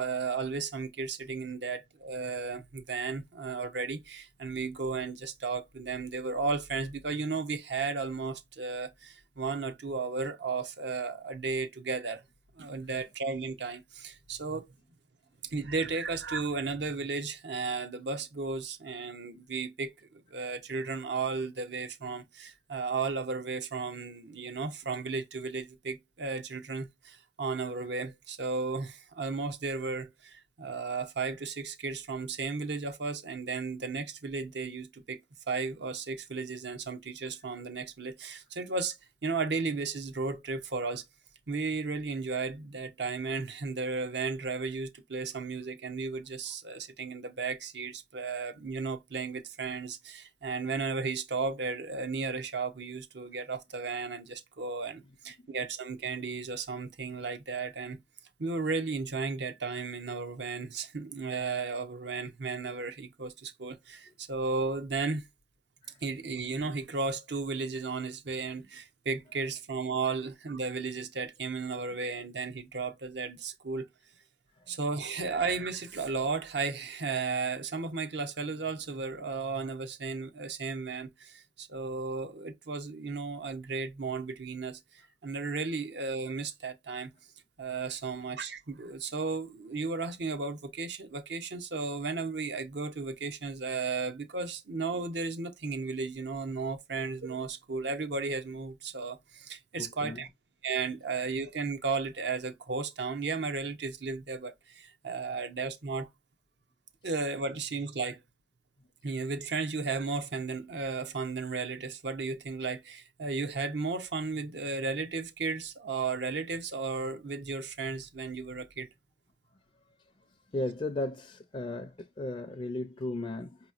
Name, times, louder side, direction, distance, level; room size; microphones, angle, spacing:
voice 1, 0.0-12.2 12.6-14.7 15.4-35.2 35.5-39.0 39.2-41.0 41.5-58.0 58.4-65.2 66.0-73.9 74.7-84.8 85.2-87.1 87.6-100.3 100.6-106.1 107.0-108.2 109.0-118.9, right 4 dB, 65° right, 0.7 m, -34 dB
voice 2, 99.8-100.2 120.5-123.6, left 2 dB, 30° left, 0.4 m, -36 dB
5.5 x 2.9 x 2.4 m
head